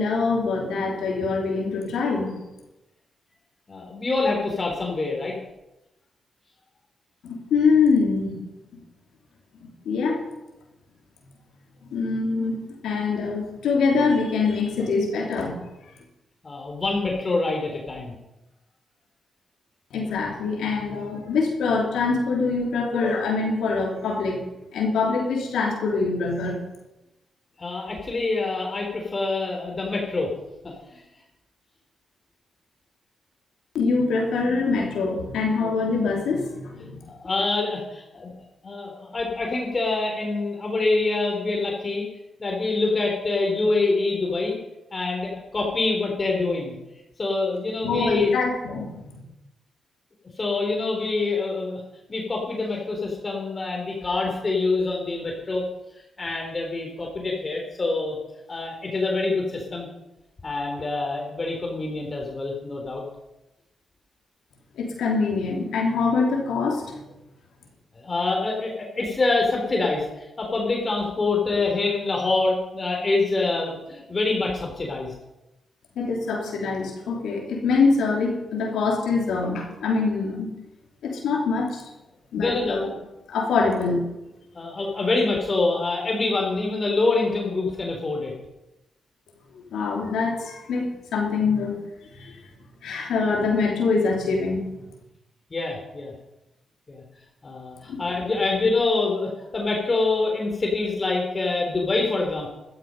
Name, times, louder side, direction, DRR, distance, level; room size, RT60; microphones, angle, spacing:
voice 1, 0.0-2.4 7.2-8.4 9.8-10.2 11.9-12.6 12.8-15.6 19.9-24.4 24.7-26.6 33.7-37.0 47.8-49.2 64.8-66.9 75.9-80.5 81.0-81.8 82.3-82.9 83.3-84.0 89.7-91.8 92.2-92.3 92.8-94.6 97.9-98.0, left 4 dB, 80° left, 0 dB, 3.1 m, -24 dB
voice 2, 3.7-5.4 16.4-18.1 27.6-30.3 30.6-31.0 35.6-35.7 37.1-38.3 38.6-42.0 42.4-44.6 44.9-46.8 47.2-48.3 50.4-51.8 52.1-55.6 56.2-58.2 58.5-59.9 60.4-63.0 67.9-75.1 82.3-82.8 84.5-88.3 95.5-96.1 96.9-97.0 97.4-102.5, left 3 dB, 40° left, 0 dB, 3.8 m, -25 dB
13.0 x 12.5 x 5.4 m, 0.95 s
supercardioid pair, 45°, 0 cm